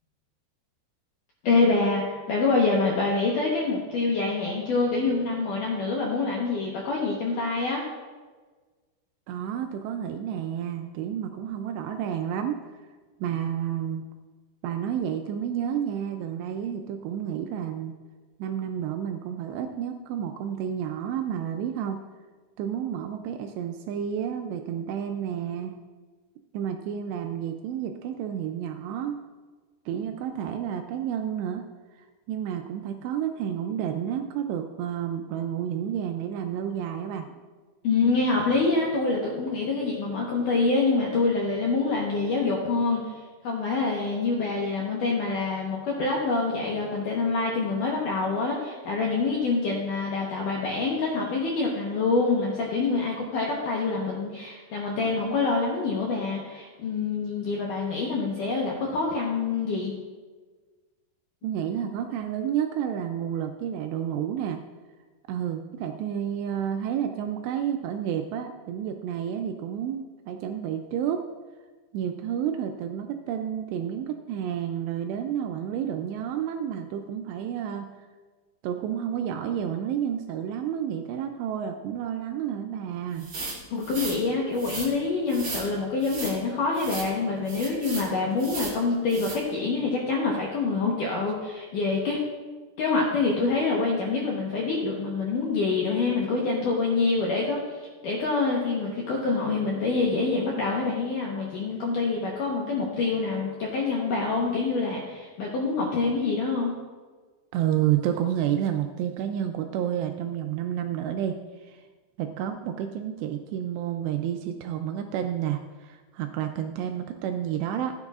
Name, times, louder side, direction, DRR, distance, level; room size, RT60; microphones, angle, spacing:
voice 1, 1.4-7.8 37.8-59.9 83.7-92.2 92.8-106.7, left 3 dB, 75° left, -3 dB, 1.9 m, -26 dB
voice 2, 9.3-12.7 13.2-14.0 14.6-17.9 18.4-22.0 22.6-25.8 26.5-29.2 29.9-31.7 32.3-37.3 61.4-64.6 65.3-71.3 71.9-77.9 78.6-83.3 107.5-111.8 112.2-118.0, right 9 dB, 85° right, 5 dB, 2.5 m, -30 dB
Deodorant spraying, 83.2-84.2 84.5-84.9 85.3-85.7 86.0-86.3 86.7-87.1 87.5-88.1 88.4-88.8 89.1-89.4, right 3 dB, 40° right, 1.2 m, -35 dB
15.5 x 9.7 x 2.4 m, 1.4 s
omnidirectional pair, 5.3 m